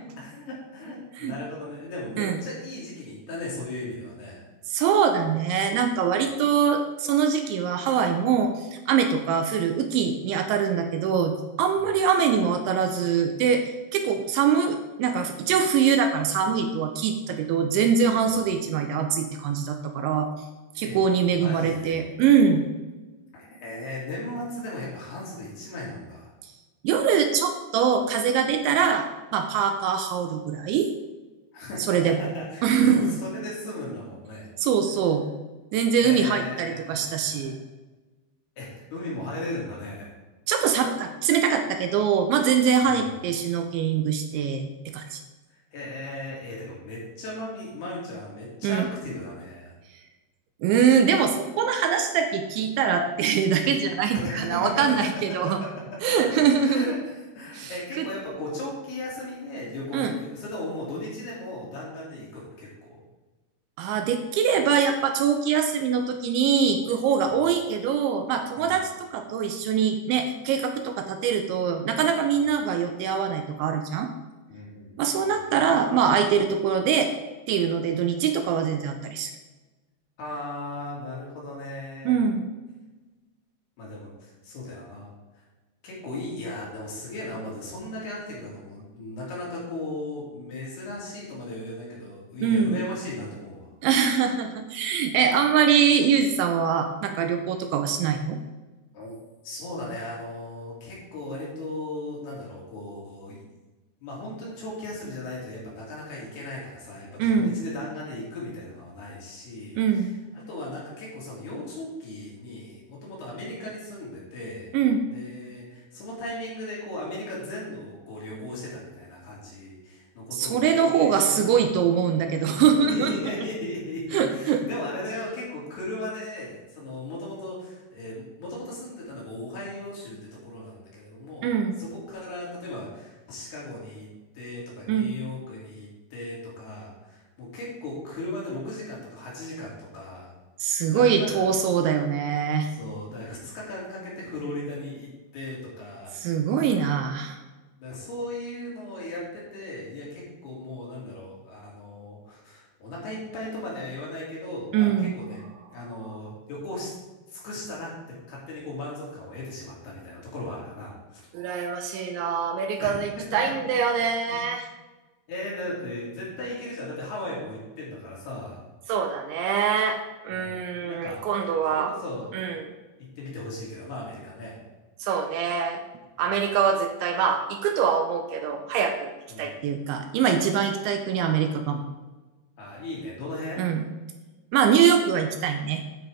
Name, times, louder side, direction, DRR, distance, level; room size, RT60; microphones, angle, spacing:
voice 1, 0.2-4.5 11.8-12.0 20.8-21.0 21.4-22.0 23.3-26.3 31.5-34.5 36.0-37.7 38.6-40.1 42.8-43.1 45.7-49.7 54.1-54.7 56.6-57.0 57.3-63.0 67.3-67.4 68.6-68.8 74.5-74.9 75.2-75.6 80.2-82.2 83.8-85.1 85.8-93.7 98.9-99.1 99.4-103.4 104.0-110.1 110.3-114.7 115.1-121.8 122.5-122.6 122.9-131.5 131.8-134.1 134.3-140.3 140.9-141.5 142.7-146.2 147.8-155.4 155.7-156.9 157.3-157.9 158.3-161.3 162.8-163.2 164.3-164.4 165.3-168.6 170.3-172.4 173.2-174.6 176.2-176.3 179.3-179.7 182.6-183.7, left 1 dB, 60° left, -5 dB, 4.7 m, -37 dB
voice 2, 4.7-13.6 13.9-20.3 20.8-22.6 26.8-30.9 31.9-32.3 32.6-33.2 34.6-35.3 35.7-37.6 40.5-44.7 44.9-45.2 48.6-48.9 50.6-55.6 56.0-56.9 57.5-57.7 58.0-58.1 59.9-60.1 63.8-74.1 75.0-77.1 77.5-79.3 82.1-82.5 92.4-92.8 93.8-98.4 107.2-107.6 109.8-110.2 114.7-115.0 120.3-123.1 123.4-123.5 124.1-124.7 131.4-131.8 134.9-135.1 140.6-142.7 146.2-147.4 154.7-155.2 161.3-164.7 168.9-170.0 170.2-171.9 172.3-172.7 175.0-175.8 176.2-181.9 183.6-183.9 184.5-185.8, right 7 dB, 85° right, 6 dB, 3.0 m, -23 dB
9.9 x 9.0 x 3.6 m, 1.2 s
omnidirectional pair, 5.5 m